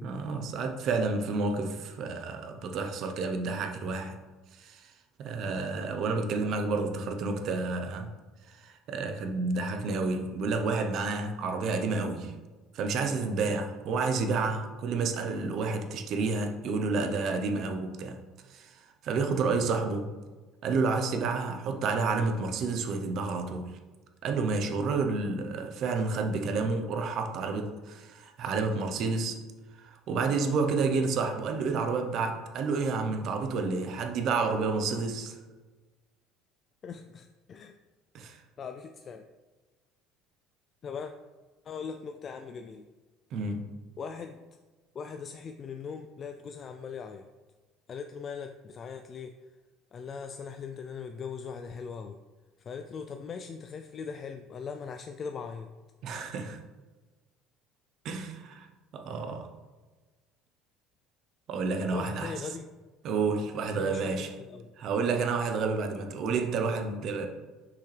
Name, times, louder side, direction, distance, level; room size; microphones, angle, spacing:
voice 1, 0.0-4.2 4.6-4.8 5.2-8.1 8.5-12.3 12.7-18.2 18.5-18.7 19.0-20.1 20.6-23.7 24.2-29.4 29.8-35.4 38.1-38.4 43.3-43.7 56.0-56.6 58.0-58.7 58.9-59.5 61.5-62.3 63.0-64.3 64.8-67.3, right 4 dB, 45° right, 0.8 m, -30 dB
voice 2, 36.8-37.7 38.6-39.3 40.8-41.1 41.6-42.8 44.0-44.4 44.9-47.3 47.9-49.4 49.9-52.2 52.6-55.7 61.9-62.7 63.7-64.7, left 6 dB, 30° left, 0.3 m, -40 dB
6.3 x 5.8 x 3.3 m
cardioid pair, 160°, 0 cm